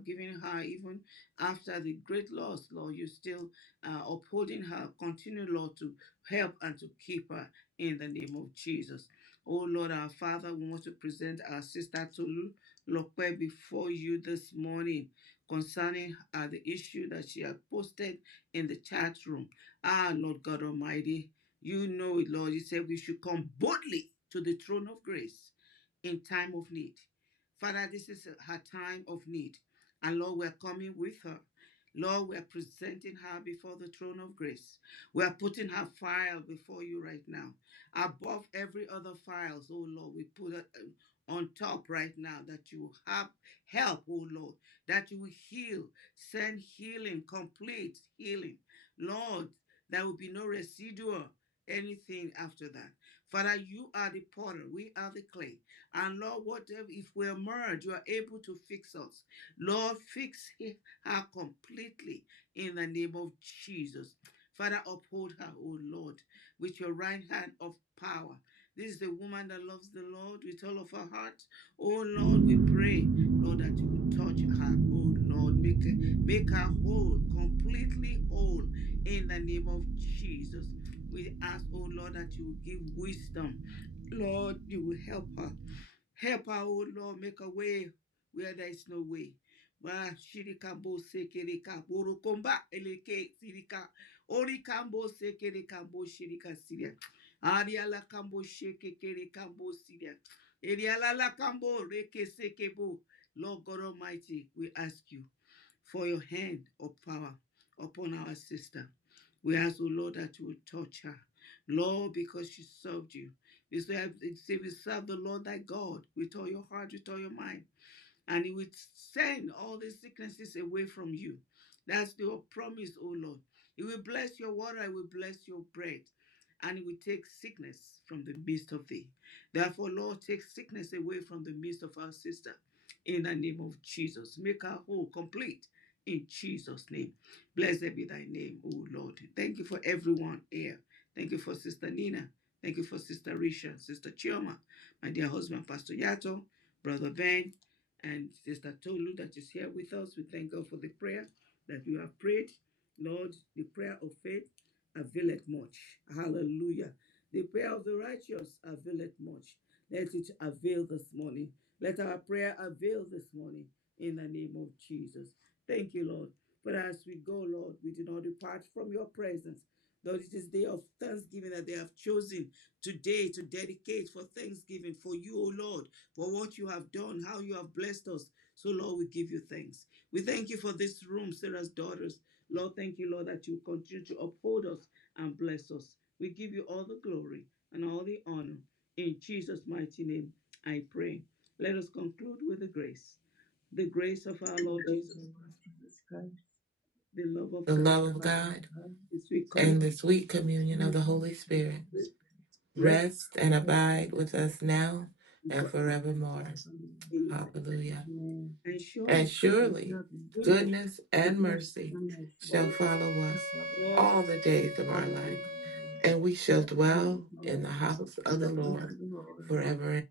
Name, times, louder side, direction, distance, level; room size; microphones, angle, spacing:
voice 1, 0.0-7.5 7.8-12.5 12.9-21.3 21.6-24.0 24.3-25.5 26.0-26.9 27.6-29.5 30.0-31.4 31.9-40.9 41.3-44.5 44.9-47.9 48.2-49.5 49.9-51.3 51.7-64.1 64.6-67.7 68.0-68.4 68.8-73.1 73.4-80.7 81.1-83.9 84.1-87.9 88.3-89.3 89.8-96.9 97.2-100.1 100.6-103.0 103.4-105.2 105.5-107.4 107.8-108.9 109.1-113.3 113.7-121.4 121.9-123.4 123.8-126.0 126.6-127.7 128.1-132.5 133.1-135.5 136.1-140.8 141.2-142.3 142.6-146.4 146.8-147.5 148.0-151.3 151.7-152.6 153.0-154.4 154.9-156.9 157.3-159.4 159.9-161.5 161.8-163.7 164.0-165.3 165.7-166.3 166.6-169.6 170.0-172.5 172.8-178.2 178.6-179.8 180.1-182.2 182.5-184.8 185.2-185.9 186.2-187.4 187.7-188.6 189.0-190.3 190.7-191.2 191.6-193.1 193.7-195.3 197.1-197.9 199.1-199.7 201.9-202.1 202.8-203.0 203.4-203.5 205.4-205.7 207.1-207.5 208.6-209.3 210.3-210.7 212.5-212.7 213.8-214.1 216.6-216.7, left 3 dB, 55° left, 0.5 m, -38 dB
sound 1, 72.1-85.8, right 5 dB, 90° right, 0.3 m, -30 dB
voice 2, 195.1-196.4 198.1-198.3 198.6-199.0 200.0-200.2 200.7-201.0 201.8-201.9 203.6-204.9 206.4-207.1 207.8-208.5 209.6-210.3 211.2-211.6 211.9-212.3 213.3-213.8 214.9-216.0 216.8-217.7 218.3-219.6, left 1 dB, 10° left, 0.4 m, -42 dB
voice 3, 197.7-198.6 199.6-201.8 202.8-203.1 203.4-205.1 205.5-206.5 207.3-208.0 209.1-209.8 210.5-211.9 212.4-213.4 214.0-215.3 216.0-217.9 218.2-218.9 219.5-220.0, right 3 dB, 65° right, 0.7 m, -28 dB
Wind instrument woodwind instrument, 212.5-216.3, equal, 30° right, 0.8 m, -38 dB
2.7 x 2.2 x 3.4 m
head